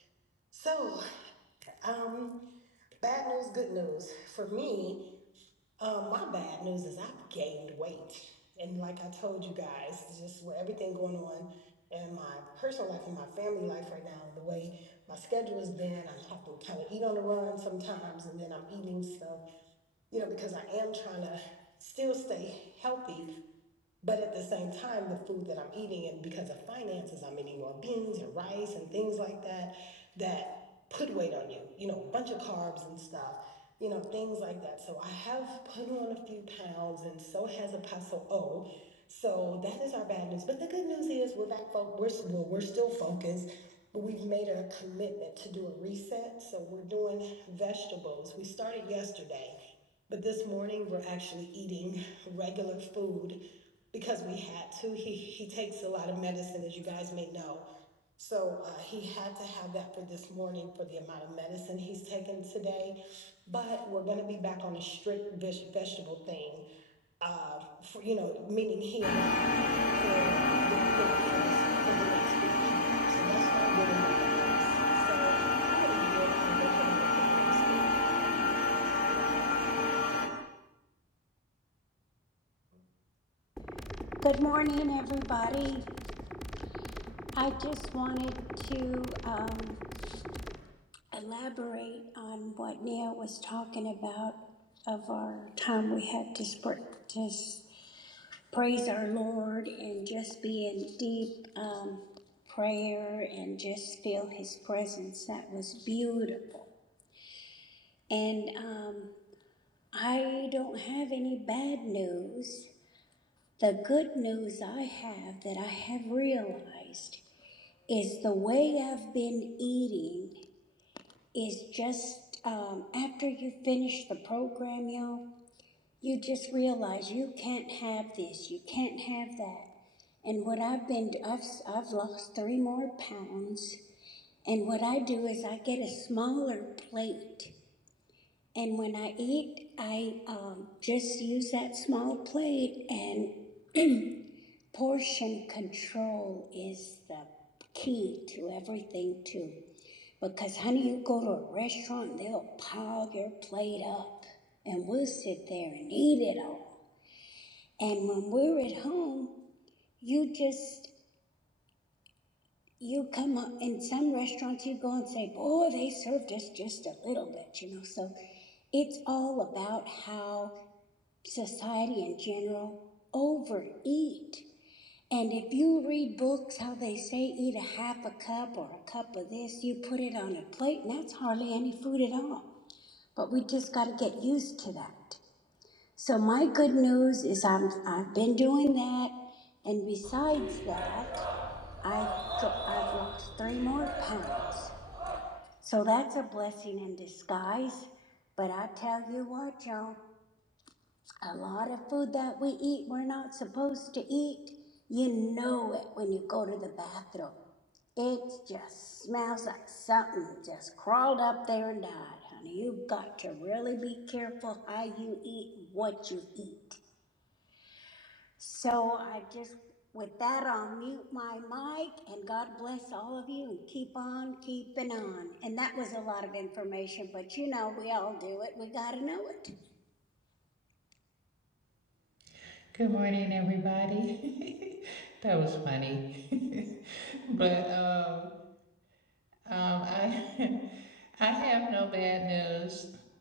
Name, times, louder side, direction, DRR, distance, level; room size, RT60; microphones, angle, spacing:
voice 1, 0.5-1.3 1.6-2.4 3.0-5.0 5.4-5.5 5.8-11.5 11.9-19.4 20.1-21.5 21.8-23.4 24.0-30.5 30.9-49.7 50.1-53.6 53.9-57.6 58.2-66.9 67.2-78.0 82.7-82.8, right 1 dB, 45° right, 7 dB, 3.9 m, -38 dB
sound 1, 69.0-80.3, left 2 dB, 45° left, 4.7 m, -28 dB
sound 2, 83.6-90.6, equal, ahead, 1.9 m, -41 dB
voice 2, 84.2-85.8 86.7-86.8 87.3-90.2 91.1-94.3 94.8-96.8 97.1-101.3 101.6-102.0 102.5-106.7 107.2-107.8 108.1-109.1 109.9-112.7 113.6-117.1 117.4-120.3 121.3-122.2 122.4-125.2 126.0-129.6 130.2-133.8 134.0-137.5 138.5-139.5 139.8-143.3 143.7-144.0 144.7-147.3 147.7-149.5 149.8-154.4 154.6-156.7 157.1-159.3 160.0-160.8 162.8-170.5 171.2-172.7 173.1-174.4 174.7-182.4 182.8-184.9 186.0-191.2 191.8-192.1 192.4-194.7 195.6-197.9 198.4-199.9 201.2-204.4 204.9-207.3 208.0-208.2 208.5-216.5 217.6-219.5 219.9-229.5, left 1 dB, 25° left, 6 dB, 2.3 m, -34 dB
sound 3, 190.0-195.2, right 1 dB, 20° right, 6.0 m, -37 dB
voice 3, 232.3-238.3 239.4-242.8, right 1 dB, 60° right, 7 dB, 4.9 m, -32 dB
26.5 x 22.0 x 8.6 m, 0.91 s
head